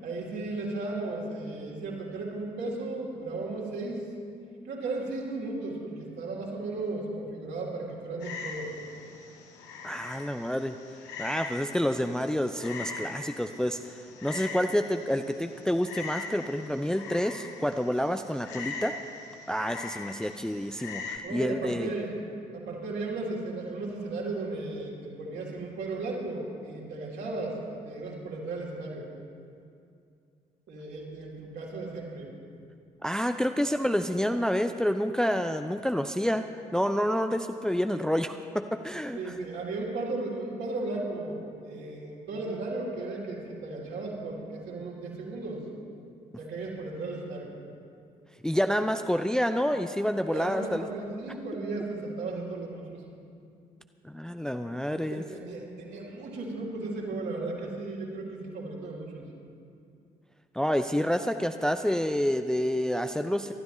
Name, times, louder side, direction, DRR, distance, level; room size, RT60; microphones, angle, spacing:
voice 1, 0.0-4.0 4.6-8.7 21.2-22.2 22.5-29.1 30.7-32.3 39.1-45.6 46.4-47.5 50.3-53.0 55.0-59.3, right 2 dB, 60° right, -3 dB, 3.2 m, -35 dB
Frog, 8.2-21.2, left 4 dB, 65° left, 1.4 m, -41 dB
voice 2, 9.8-10.8 11.2-19.0 19.5-21.9 33.0-36.5 36.7-39.3 48.4-50.9 54.0-55.2 60.5-63.5, equal, 5° left, 8 dB, 0.5 m, -28 dB
24.5 x 12.5 x 3.2 m, 2.4 s
figure-of-eight pair, 45°, 20 cm